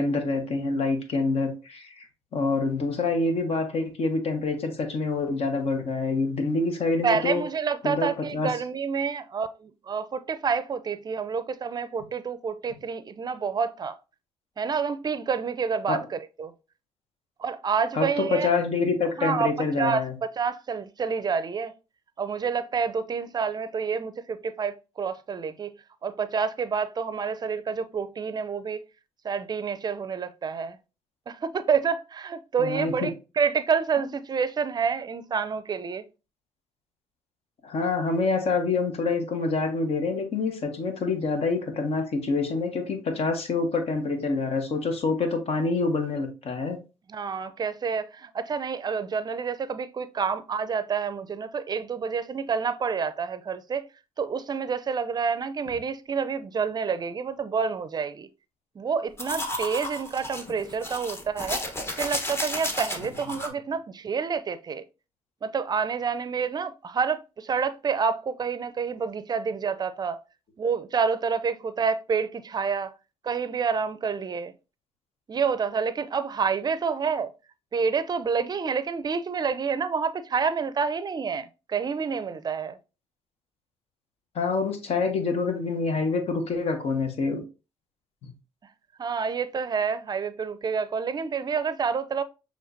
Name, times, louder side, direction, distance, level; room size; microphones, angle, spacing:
voice 1, 0.0-2.1 2.3-7.4 7.8-8.6 15.9-16.0 17.9-20.1 32.6-33.1 37.6-46.8 84.3-87.4 88.2-88.3, left 3 dB, 60° left, 1.2 m, -26 dB
voice 2, 7.0-14.0 14.6-16.5 17.4-18.5 19.2-19.5 19.8-20.1 20.4-21.7 22.2-28.8 29.2-30.8 31.3-36.1 47.1-53.9 54.2-58.3 58.8-61.6 62.0-64.8 65.4-70.2 70.6-72.9 73.2-74.5 75.3-77.3 77.7-82.8 89.0-92.2, right 6 dB, 35° right, 0.5 m, -28 dB
sound 1, 59.2-63.5, left 1 dB, 20° left, 1.0 m, -33 dB
6.4 x 3.1 x 2.6 m
supercardioid pair, 75°, 11 cm